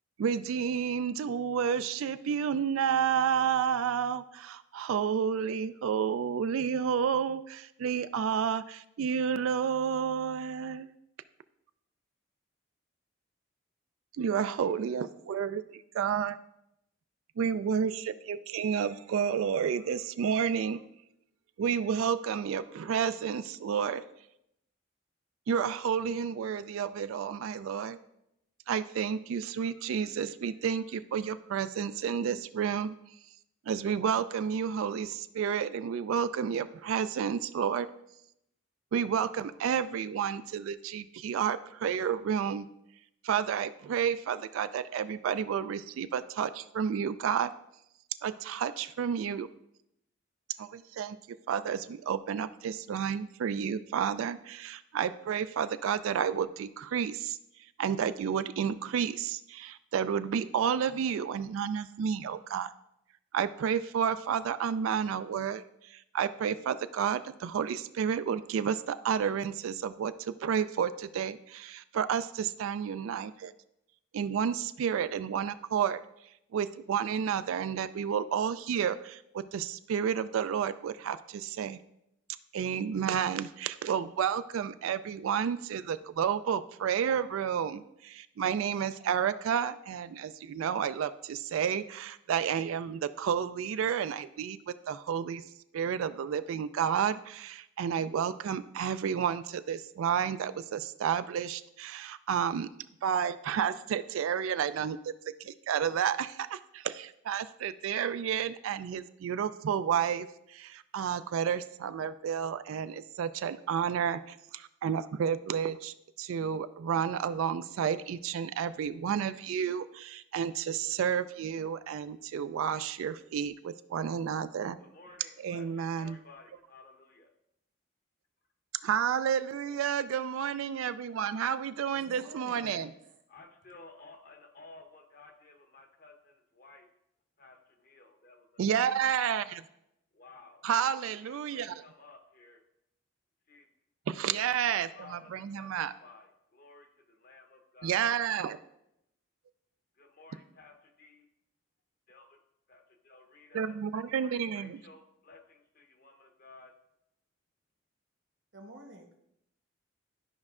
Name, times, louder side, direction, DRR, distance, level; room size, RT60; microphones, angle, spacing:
voice 1, 0.2-10.9 14.2-16.4 17.4-20.8 21.6-24.0 25.5-28.0 28.7-32.9 33.7-37.9 38.9-42.7 43.2-47.5 48.2-49.5 50.6-57.4 57.8-62.7 63.3-73.5 74.1-76.0 76.5-81.8 82.5-95.4 95.7-102.7 103.0-105.1 105.4-124.8 125.4-126.2 128.8-132.9 138.6-139.6 140.6-141.8 144.1-145.9 147.8-148.6 153.5-154.8, right 8 dB, 90° right, 13 dB, 0.3 m, -31 dB
voice 2, 124.8-127.3 129.7-129.8 131.3-131.4 132.6-132.9 133.3-136.9 137.4-138.5 138.7-139.2 140.1-140.6 141.2-142.6 143.5-143.7 144.8-145.7 146.0-148.1 150.0-151.3 152.1-152.4 152.7-153.7 154.0-156.7, left 3 dB, 45° left, 3 dB, 0.9 m, -55 dB
voice 3, 131.9-132.9 158.5-159.1, right 1 dB, 65° right, 3 dB, 1.0 m, -49 dB
12.0 x 5.2 x 2.4 m, 0.79 s
head